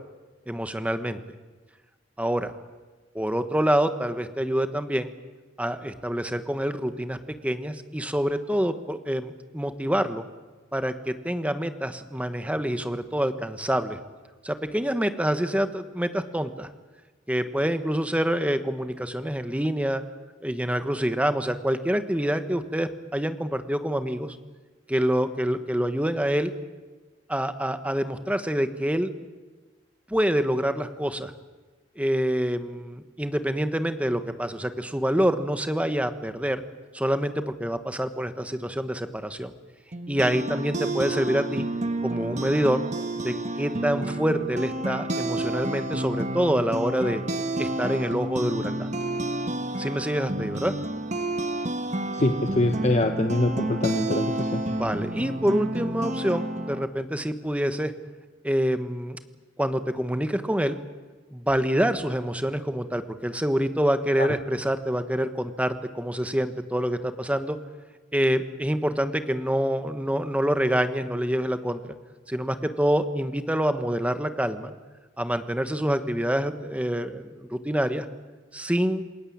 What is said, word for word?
emocionalmente. Ahora, por otro lado, tal vez te ayude también a establecer con él rutinas pequeñas y sobre todo po- eh, motivarlo para que tenga metas manejables y sobre todo alcanzables. O sea, pequeñas metas, así sean t- metas tontas, que pueden incluso ser eh, comunicaciones en línea, eh, llenar crucigramas, o sea, cualquier actividad que ustedes hayan compartido como amigos, que lo, que lo, que lo ayuden a él a, a- a demostrarse de que él puede lograr las cosas eh, independientemente de lo que pase. O sea, que su valor no se vaya a perder solamente porque va a pasar por esta situación de separación. Y ahí también te puede servir a ti como un medidor de qué tan fuerte él está emocionalmente, sobre todo a la hora de estar en el ojo del huracán. Sí me sigues hasta ahí, ¿verdad? Sí, estoy eh, atendiendo completamente la situación. Vale. Y por última opción, de repente sí pudieses, em, cuando te comuniques con él, validar sus emociones como tal, porque él segurito va a querer Claro, expresarte, va a querer contarte cómo se siente, todo lo que está pasando. Eh, es importante que no, no, no lo regañes, no le lleves la contra, sino más que todo, invítalo a modelar la calma, a mantenerse sus actividades eh, rutinarias sin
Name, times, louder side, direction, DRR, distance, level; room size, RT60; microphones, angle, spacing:
voice 1, 0.5-1.2 2.2-2.5 3.1-5.1 5.6-7.2 7.4-10.2 10.7-14.0 14.4-16.7 17.3-20.0 20.4-24.3 24.9-26.5 27.3-29.1 30.1-31.3 32.0-36.6 36.9-39.5 40.1-41.6 42.0-42.8 43.2-47.2 47.6-48.9 49.8-50.7 54.7-57.9 58.4-59.2 59.6-60.8 61.3-67.6 68.1-71.9 72.3-74.7 75.2-78.1 78.5-79.1, equal, 5° right, 9 dB, 1.4 m, -26 dB
sound 1, 39.9-56.8, right 1 dB, 40° right, 1.5 m, -30 dB
voice 2, 52.1-54.6 64.2-64.3, left 2 dB, 35° left, 6 dB, 1.2 m, -24 dB
28.0 x 21.0 x 8.8 m, 1.3 s
head